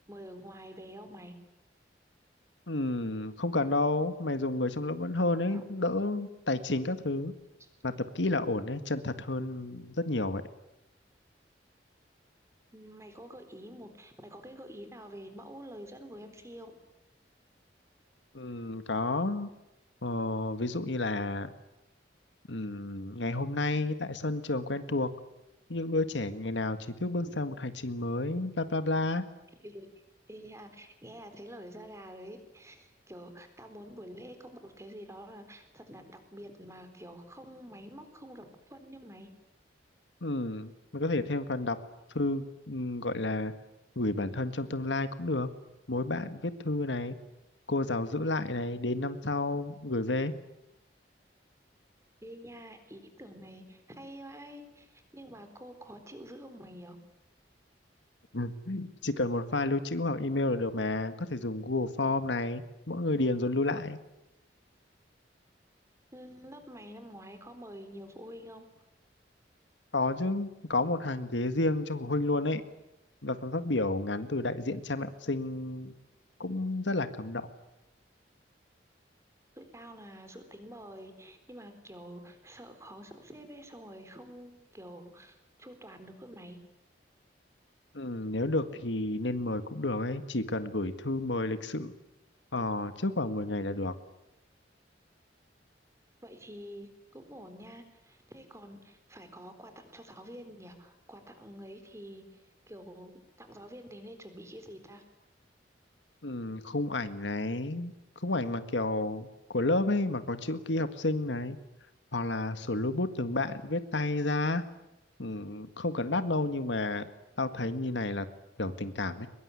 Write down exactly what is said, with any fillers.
Mời ở ngoài về không mày? Ừm, không cần đâu, mày dùng người trông lỡ vẫn hơn ấy, đỡ tài chính các thứ, mà tập kỹ là ổn đấy, chân thật hơn rất nhiều vậy. Mày có gợi ý một mày có cái gợi ý nào về mẫu lời dẫn của em xê không? Ừm, có. Ờ, ví dụ như là ừm, ngày hôm nay tại sân trường quen thuộc, những đứa trẻ ngày nào chỉ thức bước sang một hành trình mới, bla bla bla. Ê, ê, à, nghe là thấy nổi da gà đấy. Kiểu tao muốn buổi lễ có một cái gì đó là thật là đặc biệt mà kiểu không máy móc không rập khuôn như mày. Ừm, mình có thể thêm phần đọc thư, ừm, gọi là gửi bản thân trong tương lai cũng được. Mỗi bạn viết thư này, cô giáo giữ lại này, đến năm sau gửi về. Ê nha, ý tưởng này hay vãi. Nhưng mà cô có chịu giữ không mày nhở? Ừ. Chỉ cần một file lưu trữ hoặc email là được mà, có thể dùng Google Form này, mỗi người điền rồi lưu lại. Ừ, lớp mày năm ngoái có mời nhiều phụ huynh không? Có chứ, có một hàng ghế riêng cho phụ huynh luôn ấy. Và phần phát biểu ngắn từ đại diện cha mẹ học sinh cũng rất là cảm động. Tụi tao là dự tính mời nhưng mà kiểu sợ khó sắp xếp ấy xong rồi không kiểu chu toàn được với mày. Ừ, nếu được thì nên mời cũng được ấy, chỉ cần gửi thư mời lịch sự ờ, trước khoảng mười ngày là được. Vậy thì cũng ổn nha. Thế còn phải có quà tặng cho giáo viên nhỉ? Quà tặng ấy thì kiểu tặng giáo viên thì nên chuẩn bị cái gì ta? Ừ, khung ảnh này, khung ảnh mà kiểu của lớp ấy mà có chữ ký học sinh này, hoặc là sổ lưu bút từng bạn viết tay ra. Ừ, không cần đắt đâu nhưng mà tao thấy như này là kiểu tình cảm ấy.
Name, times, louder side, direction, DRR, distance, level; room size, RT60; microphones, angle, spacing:
voice 1, 0.1-1.3 5.5-5.6 7.6-7.7 12.7-16.8 27.2-27.3 29.6-29.9 30.3-39.3 52.2-57.0 66.1-68.6 79.6-86.6 96.2-102.4 102.7-103.1 103.4-105.0, equal, 15° right, 8 dB, 3.9 m, -48 dB
voice 2, 2.7-7.3 7.8-10.4 18.3-19.5 20.0-21.5 22.5-25.1 25.7-29.2 40.2-41.8 42.1-43.5 44.0-45.5 45.9-47.2 47.7-50.3 58.3-64.0 69.9-72.6 73.2-75.9 76.4-77.5 87.9-91.9 92.5-93.9 106.2-107.9 108.2-111.6 112.1-114.6 115.2-117.1 117.4-118.3 118.6-119.3, left 2 dB, 85° left, 11 dB, 1.8 m, -31 dB
23.5 x 22.0 x 9.8 m, 0.91 s
head